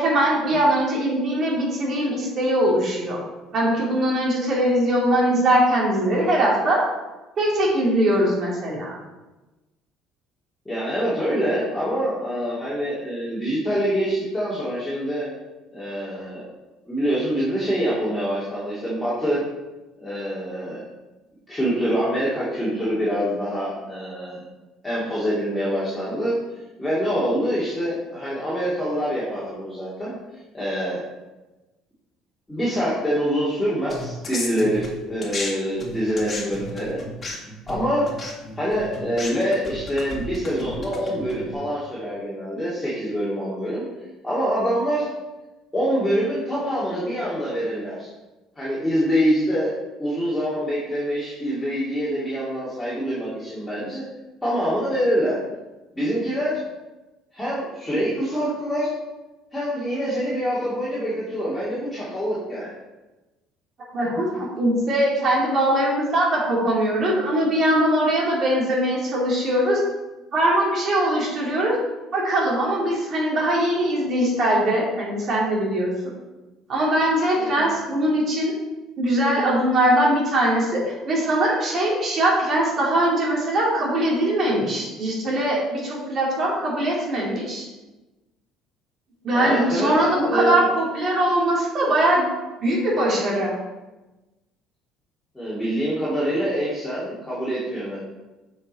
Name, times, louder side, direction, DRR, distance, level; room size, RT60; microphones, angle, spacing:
voice 1, 0.0-3.2 3.5-6.8 7.4-8.9 63.9-69.8 70.3-71.8 72.1-75.9 76.7-78.5 79.0-87.7 89.2-92.3 92.6-93.5, right 1 dB, 40° right, -3 dB, 2.7 m, -21 dB
voice 2, 10.7-15.3 15.7-16.4 16.9-19.4 20.0-20.8 21.5-24.4 24.8-26.3 26.8-30.2 30.5-31.0 32.5-37.0 37.7-38.1 38.6-43.9 44.2-45.1 45.7-48.1 48.6-49.7 50.0-54.1 54.4-55.4 55.9-56.6 57.3-58.9 59.5-62.7 77.4-77.8 89.3-90.7 95.3-98.0, equal, 5° left, -9 dB, 2.3 m, -25 dB
sound 1, 33.9-35.5 35.8-41.5, left 2 dB, 25° left, 1.7 m, -34 dB
8.1 x 5.1 x 4.3 m, 1.1 s
cardioid pair, 120°, 0 cm